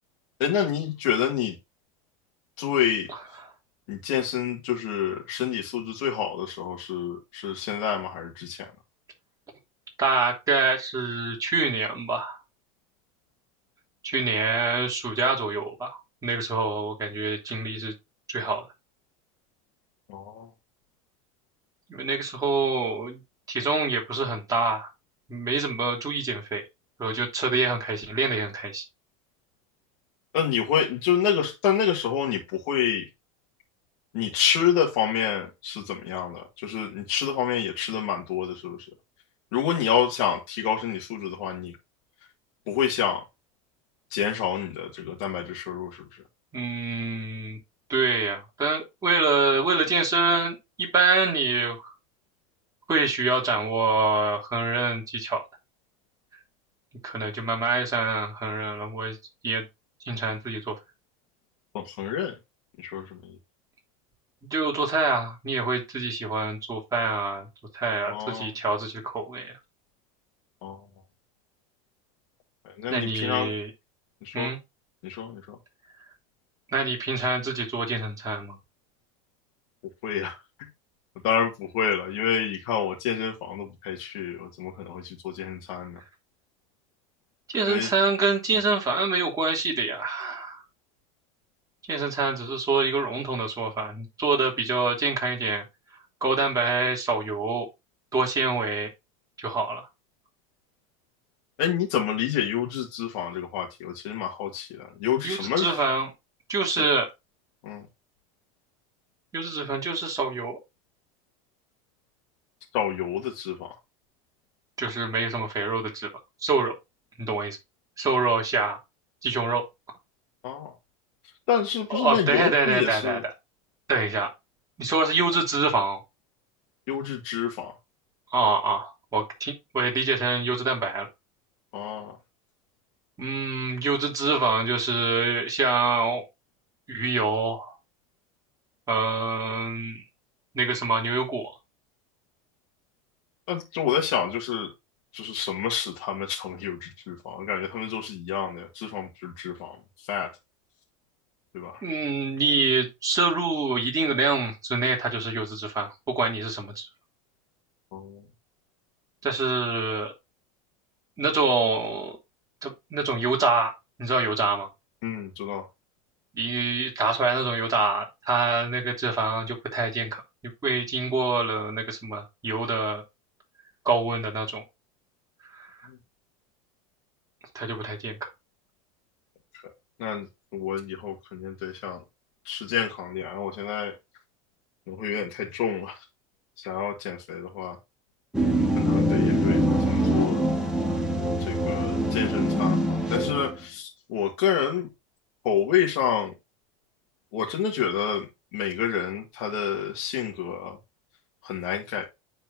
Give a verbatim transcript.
哎，那你觉得你最你健身就是身体素质最好的时候是是现在吗？还是之前呢？大概是去年吧，去年暑假左右吧，那个时候我感觉精力是最好的，哦，因为那个时候体重也不是很大，没怎么注意减肥，然后就吃的也很开心，练的也很开心。那你会就那个，但那个时候你不会，你吃的方面是怎么样的？就是你吃的方面也吃的蛮多的，是不是？如果你要想提高身体素质的话，你不会想减少你的这个蛋白质摄入，是不是？嗯，对呀，但为了为了健身，一般你会需要掌握烹饪技巧的，你可能就慢慢爱上烹饪了。我也经常自己做饭。哦，烹饪，你说是什么意思？就做菜啊，你也会自己喜欢做饭啊，做菜啊，自己哦调自己的口味啊。哦，哎那那你平常你，你说，嗯，你说，你说，那你平常自己做健身餐吗？不会呀、我当然不会了，因为你看我健身房都不太去，我怎么可能会去做健身餐呢？健身因为餐跟健身房没有关系的呀，健身餐只是说一个笼统的说法，你做的比较健康一点，高蛋白、少油、多纤维就好了。哎，你怎么理解优质脂肪这个话题？我其实蛮好奇的。优质什么？优质脂肪就什是嗯，优质脂肪就是少油，少油的脂肪。就是没什么肥肉的脂肪，瘦肉，你懂我意思？瘦肉、虾、鸡胸肉。哦，但是不是那哦，等一下，油不等一下，等一下，等一也是下，等一下，你说的是优质脂肪优质脂肪？啊啊，我听我也理解成优质蛋白了。哦，嗯，优质脂肪就是像鱼油，嗯，那个什么牛油果，那就我在想，就是就是什么使它们成为优质脂肪？我感觉它们都是一样的呀，脂肪就是脂肪，fat，对吧？嗯，你摄入一定的量之内，它就是优质脂肪，不管你是什么脂肪。哦，但是那种它那种油渣，你知道油渣吗？嗯，知道。你炸出来那种油炸，它那个脂肪就不太健康，因为经过了那个什么油的高温的那种，它就不太健康。那我以后肯定得想吃健康点，然后我现在可能会有点太重了，想要减肥的话，可能得也对想做这个健身餐，但是我个人口味上，我真的觉得每个人他的性格很难改，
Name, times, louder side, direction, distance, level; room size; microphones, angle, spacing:
voice 1, 0.4-1.6 2.6-3.1 3.9-8.7 20.1-20.5 30.3-33.1 34.1-38.8 39.5-41.7 42.7-43.2 44.1-46.2 61.7-62.4 62.8-63.2 68.1-68.5 70.6-70.8 72.8-73.5 74.2-74.5 75.0-75.6 80.0-80.4 81.2-86.0 87.7-87.9 101.6-105.8 106.7-106.8 107.6-107.9 112.7-113.7 120.4-120.7 121.5-123.2 126.9-127.7 131.7-132.2 143.5-144.7 145.1-150.3 151.5-151.8 157.9-158.2 165.0-165.7 175.9-176.0 180.0-180.3 180.5-182.0 182.5-183.9 184.9-186.0 186.6-187.8 188.8-190.4 191.4-194.9 195.4-196.3 197.3-200.8 201.4-202.1, left 9 dB, 75° left, 1.9 m, -28 dB
voice 2, 10.0-12.4 14.0-17.9 18.3-18.7 21.9-23.2 23.5-24.9 25.3-26.6 27.0-28.8 46.5-47.6 47.9-51.9 52.9-55.4 57.0-59.2 59.4-59.6 60.0-60.8 64.4-67.5 67.7-69.6 72.9-73.7 74.3-74.6 76.7-78.6 87.5-90.6 91.9-95.6 96.2-97.7 98.1-98.9 99.4-99.9 105.2-106.1 106.5-107.1 109.3-110.6 114.8-116.1 116.4-116.7 117.2-117.6 118.0-118.8 119.2-119.6 121.9-123.2 123.9-124.3 124.8-126.0 128.3-131.1 133.2-136.2 136.9-137.7 138.9-140.0 140.5-141.5 151.8-156.9 159.2-160.1 161.2-162.2 162.6-163.7 164.0-164.7 166.3-170.2 170.6-173.0 173.8-174.6 175.5-175.7 177.5-178.3, right 3 dB, 20° right, 3.0 m, -26 dB
sound 1, 188.3-193.6, equal, 5° right, 1.6 m, -24 dB
9.6 x 4.4 x 2.9 m
supercardioid pair, 130°, 18 cm